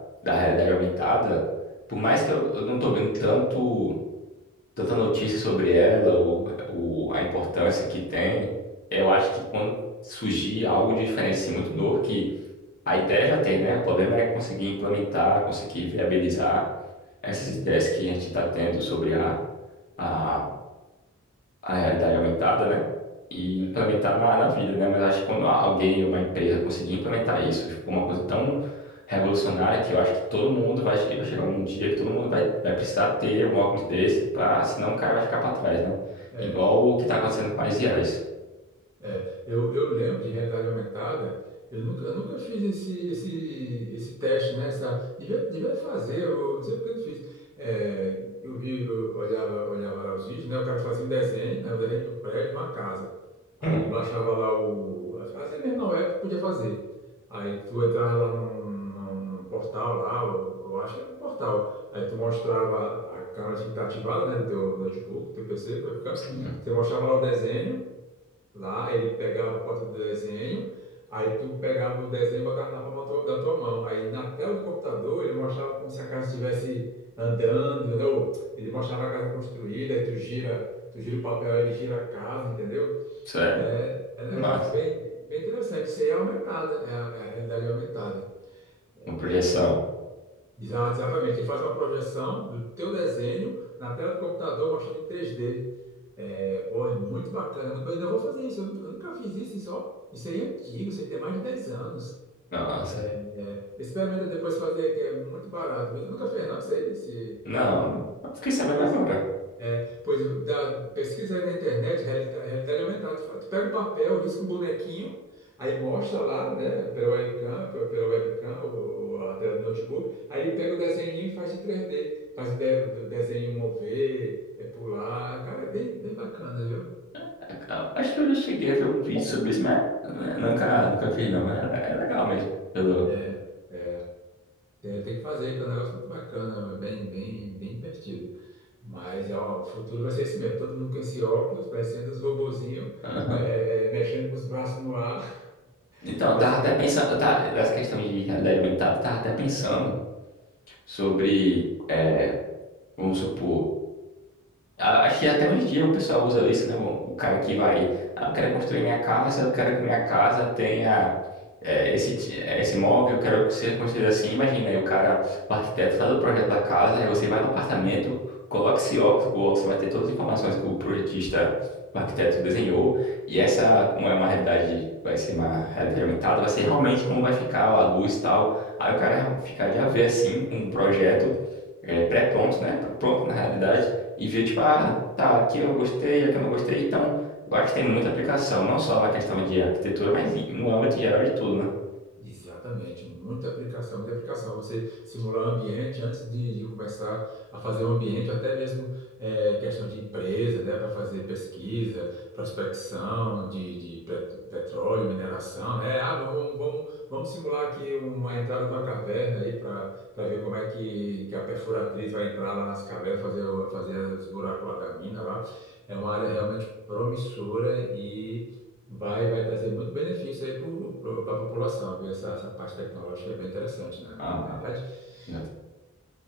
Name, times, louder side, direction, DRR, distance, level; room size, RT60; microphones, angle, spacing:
voice 1, 0.2-1.4 1.9-3.9 4.8-8.5 8.9-9.7 10.0-12.2 12.9-16.6 17.2-19.4 20.0-20.5 21.6-22.8 23.3-28.7 29.1-35.9 36.4-38.2 53.6-53.8 66.3-66.5 83.3-83.6 84.3-84.6 89.1-89.8 102.5-102.9 107.4-108.0 108.4-109.2 127.2-127.3 127.7-132.4 132.7-133.0 143.0-143.4 146.0-149.9 150.9-151.6 151.9-152.3 153.0-153.6 154.8-157.8 158.2-161.1 161.6-168.1 168.5-171.5 171.9-181.3 181.8-182.7 183.0-183.9 184.2-187.1 187.5-191.7 224.2-224.6 225.3-225.5, equal, 40° left, -5 dB, 0.8 m, -24 dB
voice 2, 39.0-41.4 41.7-53.1 53.6-56.8 57.3-67.9 68.5-70.7 71.1-76.9 77.2-80.7 80.9-83.2 83.5-88.3 89.0-89.7 90.6-95.7 96.2-99.9 100.1-102.1 102.9-107.4 108.7-108.9 109.6-126.9 133.0-133.4 133.7-134.0 134.8-138.3 138.8-145.5 145.9-146.7 183.5-183.7 192.2-218.5 218.9-225.5, right 1 dB, 15° right, -6 dB, 0.6 m, -30 dB
3.1 x 2.4 x 2.8 m, 1.1 s
head